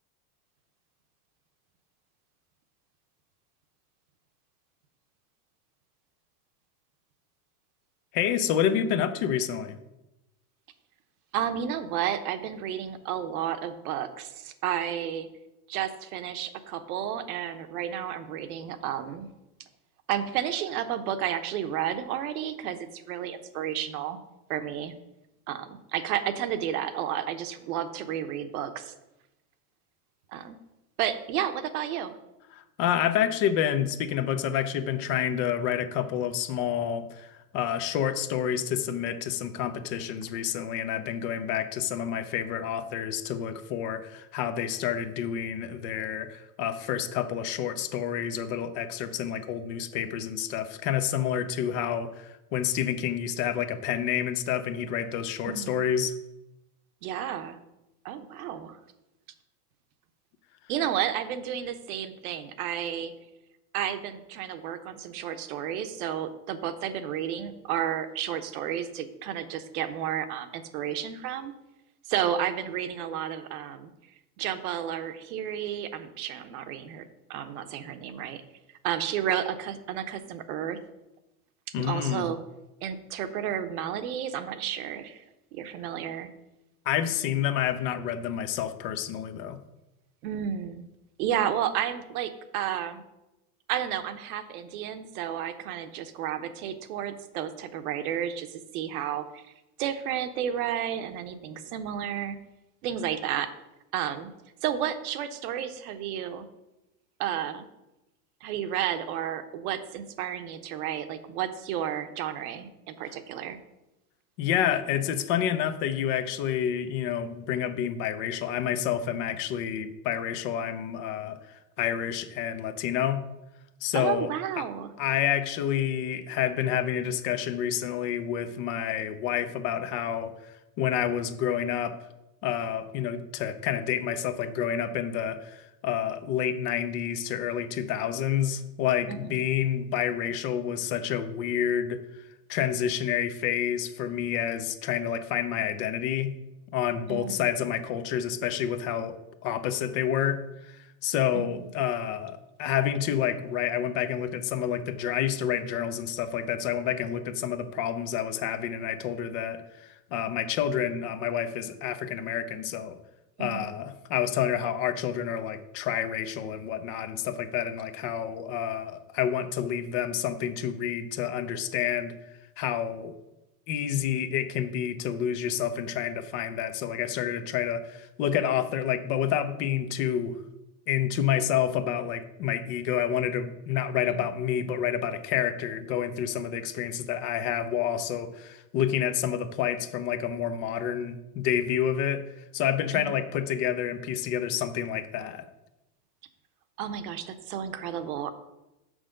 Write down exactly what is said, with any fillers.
Hey, so what have you been up to recently? Um, you know what? I've been reading a lot of books. I just finished a couple, and right now I'm reading, um, I'm finishing up a book I actually read already because it's really inspirational for me. Um, I, ki- I tend to do that a lot. I just love to reread books. Um, but yeah, what about you? Uh, I've actually been, speaking of books, I've actually been trying to write a couple of small uh, short stories to submit to some competitions recently, and I've been going back to some of my favorite authors to look for how they started doing their uh, first couple of short stories or little excerpts in like old newspapers and stuff. Kind of similar to how when Stephen King used to have like a pen name and stuff, and he'd write those short Mhm. stories. Yeah. Oh, wow. You know what? I've been doing the same thing. I I've been trying to work on some short stories. So the books I've been reading are short stories to kind of just get more um, inspiration from. So I've been reading a lot of um, Jhumpa Lahiri. I'm sure I'm not reading her. I'm not saying her name right. Um, she wrote a, Unaccustomed Earth. Mm. Also, Interpreter of Melodies. I'm not sure if you're familiar. I've seen them. I have not read them myself personally, though. Mm. Yeah, well, I'm like, uh, I don't know, I'm half Indian, so I kind of just gravitate towards those type of writers just to see how different they write and anything similar, things like that. Um, so what short stories have you uh, have you read, or what's inspiring you to write? Like, what's your genre in particular? Yeah, it's it's funny enough that you actually, you know, bring up being biracial. I myself am actually biracial. I'm uh, Irish and Latino. Oh, So I wow. I actually had been having a discussion recently with my wife about how when I was growing up, uh, you know, to kind of date myself, like growing up in the uh, late nineties to early two thousands, like Hmm. being biracial was such a weird transitionary phase for me as trying to like find my identity on both Hmm. sides of my cultures, especially with how opposite they were. So Hmm. uh having to like write, I went back and looked at some of like the jour- I used to write journals and stuff like that. So I went back and looked at some of the problems I was having, and I told her that uh, my children, uh, my wife is African American, so Hmm. uh, I was telling her how our children are like triracial and whatnot and stuff like that, and like how uh, I want to leave them something to read to understand how easy it can be to lose yourself in trying to find that. So like I started to try to look at author like, but without being too into myself about like my ego. I wanted to not write about me, but write about a character going through some of the experiences that I have while also looking at some of the plights from like a more modern day view of it. So I've been trying to like Hmm. put together and piece together something like that. Oh my gosh, that's so incredible.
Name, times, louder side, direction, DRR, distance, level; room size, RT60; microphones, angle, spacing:
voice 1, 8.1-9.8 32.5-56.1 81.7-82.3 86.9-89.6 114.4-123.2 123.8-124.3 124.6-124.7 125.0-131.9 132.4-142.2 142.5-146.4 146.7-149.1 149.4-162.9 163.4-172.1 172.6-173.1 173.7-180.4 180.9-192.2 192.5-195.5, left 9 dB, 50° left, 10 dB, 0.8 m, -29 dB
voice 2, 11.3-15.3 15.7-19.3 20.1-24.2 24.5-24.9 25.5-28.9 30.3-30.6 31.0-32.1 55.5-55.8 57.0-57.6 58.0-58.8 60.7-63.1 63.7-71.5 72.0-73.9 74.4-77.0 77.3-78.4 78.8-80.8 81.8-82.4 82.8-85.2 85.5-86.3 90.2-90.8 91.2-93.0 93.7-99.4 99.8-102.4 102.8-103.5 103.9-104.3 104.6-106.5 107.2-107.6 108.4-113.6 123.9-124.9 139.1-139.5 147.1-147.5 151.3-151.7 163.4-163.7 184.1-184.3 192.9-193.1 196.8-198.3, right 10 dB, 65° right, 9 dB, 1.0 m, -32 dB
6.3 x 6.3 x 5.1 m, 0.95 s
supercardioid pair, 120°, 47 cm